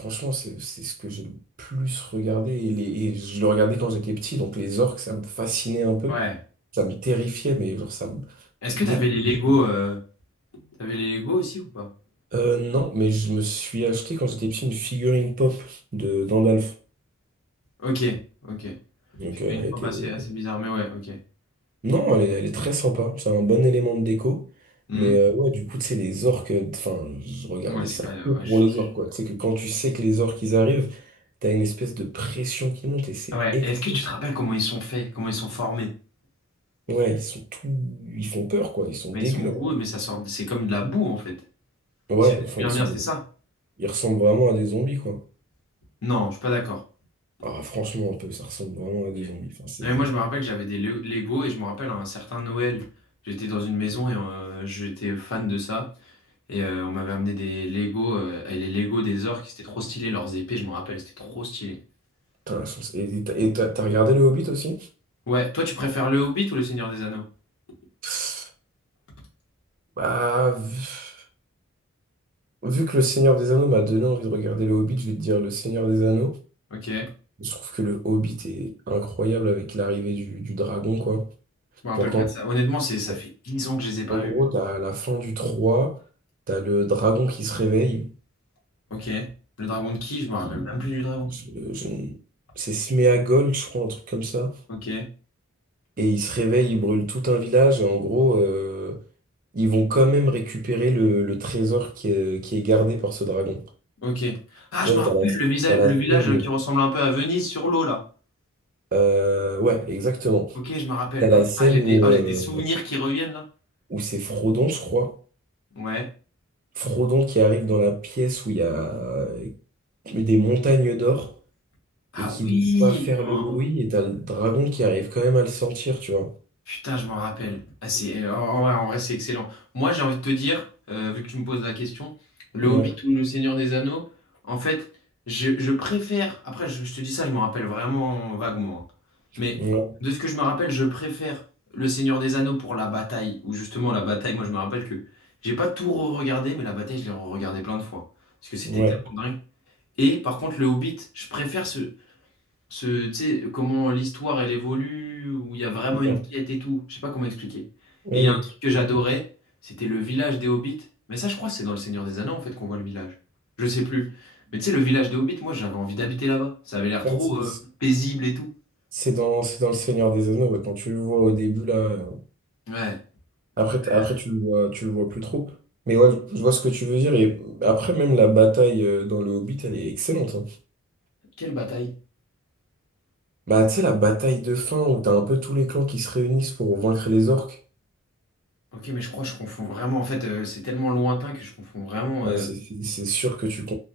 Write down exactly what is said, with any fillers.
Franchement, c'est c'est ce que j'ai le plus regardé. Et, les- et je le regardais quand j'étais petit, donc les orques, ça me fascinait un peu. Ouais. Ça me terrifiait, mais genre, ça me... Est-ce que t'avais les Lego, euh, t'avais les Lego aussi ou pas? Euh, non, mais je me suis acheté quand j'étais petit une figurine pop de Gandalf. Ok, ok. Donc, euh, Figurine avec pop assez, les- assez bizarre, mais ouais, ok. Non, elle est, elle est très sympa. C'est un bon élément de déco. Mais Hmm. euh, ouais, du coup, tu sais, les orques, enfin, je Ouais, regardais c'est ça pas. que Ouais, pour les orques, je- quoi. Tu sais que quand tu sais que les orques, ils arrivent, t'as une espèce de pression qui monte et c'est Ouais, est-ce que tu te excellent. rappelles comment ils sont faits, comment ils sont formés? Ouais, ils sont tout... Ils font peur, quoi. Ils sont Ouais, ils sont dégueux, hein. gros, mais ça sort, c'est comme de la boue en fait. Si je Ouais, me enfin, ils souviens bien, c'est sont... ça? Ils ressemblent vraiment à des zombies, quoi. Non, je suis pas d'accord. Ah, franchement, un peu, ça ressemble vraiment à des zombies. Enfin, Non, mais moi, c'est... je me rappelle que j'avais des Le- Lego et je me rappelle un certain Noël, j'étais dans une maison et euh, j'étais fan de ça. Et euh, on m'avait amené des Lego, euh, et les Lego des orques, c'était trop stylé, leurs épées, je me rappelle, c'était trop stylé. Putain, et t'as et t'as- t'as regardé le Hobbit aussi? Ouais, toi, tu préfères le Hobbit ou le Seigneur des Anneaux? Bah, vu, vu que le Seigneur des Anneaux m'a donné envie de regarder le Hobbit, je vais te dire le Seigneur des Anneaux. Ok. Je trouve que le Hobbit est incroyable avec l'arrivée du, du dragon, quoi. Je me Genre, rappelle pas de quand, ça. Honnêtement, c'est, ça fait dix ans que je les ai en pas vus. gros, t'as la fin du trois, t'as le dragon qui se réveille. Ok. Le dragon de qui? Je me rappelle même plus du dragon. Je- je- c'est Sméagol, je crois, un truc comme ça. Ok. Et il se réveille, il brûle tout un village. Et en gros, euh, ils vont quand même récupérer le, le trésor qui est, qui est gardé par ce dragon. Ok. Ah, je me Même t'as la, rappelle, le t'as visage, le la village qui scène. ressemble un peu à Venise sur l'eau, là. Euh, ouais, exactement. Ok, je me T'as rappelle. la Ah, scène j'ai des, où, ah, j'ai des euh, souvenirs qui reviennent, là. où c'est Frodon, je crois. Ouais. Frodon qui arrive dans la pièce où il y a euh, des montagnes d'or et Ah qui ne doivent pas oui! faire le Oh, bruit. Et t'as le dragon qui arrive quand même à le sentir, tu vois. putain, je m'en rappelle. Ah, c'est, euh, en vrai, en vrai, c'est excellent. Moi, j'ai envie de te dire, euh, vu que tu me poses la question, le Hobbit Ouais. ou le Seigneur des Anneaux, en fait, je, je préfère. Après, je, je te dis ça, je me rappelle vraiment vaguement, hein. Mais Ouais. de ce que je me rappelle, je préfère le Seigneur des Anneaux pour la bataille. Ou justement, la bataille, moi, je me rappelle que j'ai pas tout re-regardé, mais la bataille, je l'ai re-regardé plein de fois. Parce que c'était Ouais. tellement dingue. Et par contre, le Hobbit, je préfère ce, ce, tu sais, comment l'histoire elle évolue, où il y a vraiment une Ouais. quête et tout. Je sais pas comment expliquer. Et il y a un truc que j'adorais, c'était le village des Hobbits. Mais ça, je crois, c'est dans Le Seigneur des Anneaux en fait qu'on voit le village. Je sais plus. Mais tu sais, le village des Hobbits, moi j'avais envie d'habiter là-bas. Ça avait l'air Ouais, trop c'est euh, paisible et tout. c'est dans, c'est dans le Seigneur des Anneaux, ouais, quand tu le vois au début, là. euh, Ouais. Après, t- après tu le vois, tu le vois plus trop. Mais ouais, je vois ce que tu veux dire. Et après, même la bataille euh, dans le Hobbit, elle est excellente, hein. Quelle bataille. Bah, tu sais, la bataille de fin où t'as un peu tous les clans qui se réunissent pour vaincre les orques. Ok, mais je crois que je confonds vraiment. En fait, euh, c'est tellement lointain que je confonds vraiment. Ouais, euh, c'est c'est- c'est sûr que tu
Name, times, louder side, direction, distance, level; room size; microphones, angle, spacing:
voice 1, 0.0-6.2 6.8-8.3 8.7-9.6 12.3-16.7 19.2-20.2 21.8-24.5 24.9-31.0 31.4-34.0 36.9-39.6 42.1-43.0 43.8-45.2 47.4-50.1 62.5-64.9 68.0-68.4 70.0-71.1 72.6-76.4 77.4-81.3 82.0-82.3 83.1-83.2 84.1-86.0 86.5-88.1 90.4-90.7 91.3-92.1 92.6-94.6 96.0-99.0 99.5-103.6 104.9-105.4 105.7-106.4 108.9-110.6 111.2-112.7 113.9-115.2 116.8-119.5 120.1-121.3 122.2-126.3 132.6-132.9 139.6-139.9 148.6-149.0 156.1-156.2 158.1-158.4 167.0-167.5 168.9-172.2 173.6-175.5 175.9-180.5 183.5-187.6 192.2-193.7, right 2 dB, 40° right, 0.4 m, -23 dB
voice 2, 8.6-10.0 10.8-11.9 17.8-18.8 19.3-21.2 24.9-25.2 27.7-28.6 33.3-35.9 39.1-41.3 42.2-42.3 42.6-43.2 46.0-46.8 49.2-49.3 49.8-52.8 53.2-55.9 56.5-61.8 65.3-67.2 76.7-77.1 81.8-84.3 88.9-89.3 89.6-91.3 94.7-95.1 104.0-108.0 110.5-113.4 115.7-116.1 122.1-123.6 126.7-132.1 132.5-134.0 134.5-134.8 135.3-138.8 139.4-139.6 140.0-141.4 141.7-145.0 145.4-148.0 148.4-148.8 149.1-149.3 150.0-151.9 152.7-157.6 158.1-159.2 159.6-160.7 161.1-163.1 163.6-167.5 167.8-168.5 172.7-173.0 173.8-174.1 181.4-181.9 188.7-192.4, left 1 dB, 75° left, 0.8 m, -26 dB
2.3 x 2.0 x 2.6 m
head